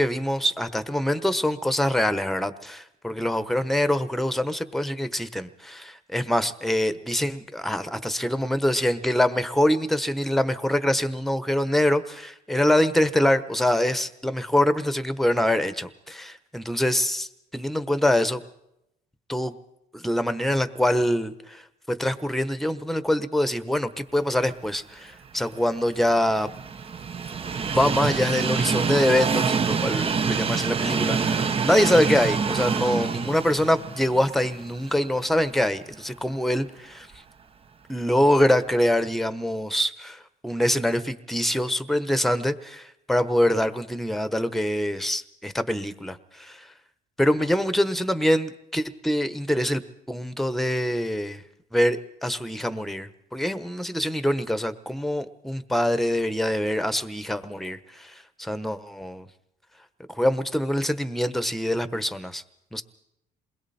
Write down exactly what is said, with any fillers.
que vimos hasta este momento son cosas reales, ¿verdad? Porque los agujeros negros, agujeros de gusano se puede decir que existen. Es más, eh, dicen, a- hasta cierto momento decían que la mejor imitación y la mejor recreación de un agujero negro era la de Interestelar. O sea, es la mejor representación que pudieron haber hecho. Entonces, teniendo en cuenta eso, todo, la manera en la cual fue transcurriendo, llega un punto en el cual tipo decís, bueno, ¿qué puede pasar después? O sea, cuando ya va más allá del horizonte de eventos, lo cual le llama así la película, nadie sabe qué hay. O sea, no, ninguna persona llegó hasta ahí nunca y no saben qué hay. Entonces, cómo él logra crear, digamos, un escenario ficticio súper interesante para poder dar continuidad a lo que es esta película. Pero me llama mucho la atención también que te interese el punto de ver a su hija morir. Porque es una situación irónica, o sea, cómo un padre debería de ver a su hija morir. O sea, no juega mucho también con el sentimiento así de las personas. No s-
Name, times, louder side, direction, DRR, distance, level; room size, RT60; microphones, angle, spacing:
voice 1, 0.0-18.4 19.3-19.5 19.9-21.6 21.9-26.5 27.7-37.1 37.9-46.7 47.2-49.8 50.1-51.4 51.7-59.3 60.1-62.4 62.7-62.8, left 1 dB, ahead, 11 dB, 1.2 m, -24 dB
Train, 25.4-35.5 35.9-36.0 37.1-37.2, right 5 dB, 35° right, 1.0 m, -26 dB
28.0 x 21.5 x 4.3 m, 0.83 s
cardioid pair, 110°, 17 cm